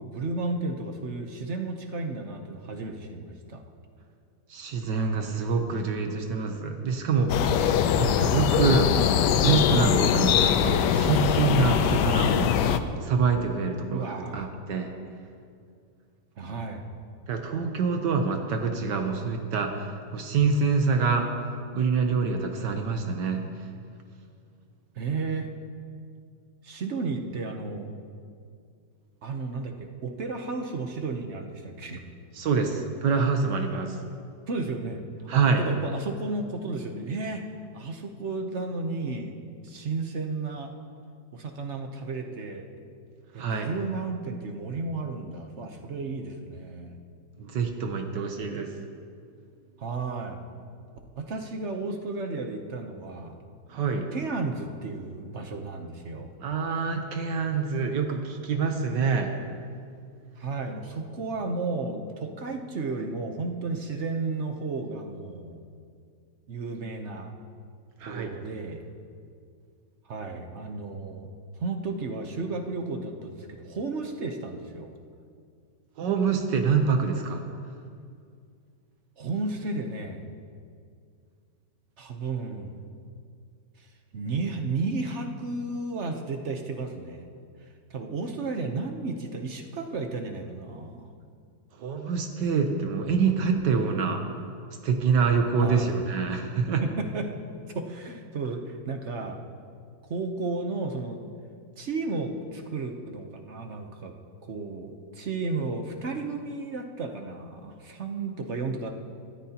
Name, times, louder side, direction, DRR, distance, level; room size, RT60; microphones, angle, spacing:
voice 1, 0.1-3.6 13.9-14.5 16.4-16.9 25.0-25.5 26.6-27.9 29.2-32.0 34.5-35.0 35.3-37.4 37.7-39.3 39.6-40.7 41.3-42.7 43.3-46.9 49.8-50.4 51.2-53.3 54.1-56.3 60.4-65.6 66.5-67.3 68.0-68.8 70.1-71.3 71.6-74.9 79.2-80.2 82.0-82.8 83.8-83.9 84.1-87.2 87.9-91.1 95.6-95.9 96.8-97.3 97.7-99.4 100.1-101.2 101.8-104.1 104.4-108.9, right 3 dB, 50° right, 4 dB, 1.0 m, -33 dB
voice 2, 4.5-8.9 9.4-12.5 13.0-14.9 17.3-21.3 21.7-23.7 32.3-34.0 35.3-35.6 43.3-43.7 47.4-48.8 53.7-54.1 56.4-59.3 68.0-68.3 76.0-77.4 91.8-94.2 94.8-96.8, right 5 dB, 75° right, 4 dB, 1.5 m, -26 dB
sound 1, 7.3-12.8, left 8 dB, 75° left, 1.2 m, -22 dB
19.5 x 13.5 x 2.9 m, 2.3 s
omnidirectional pair, 1.9 m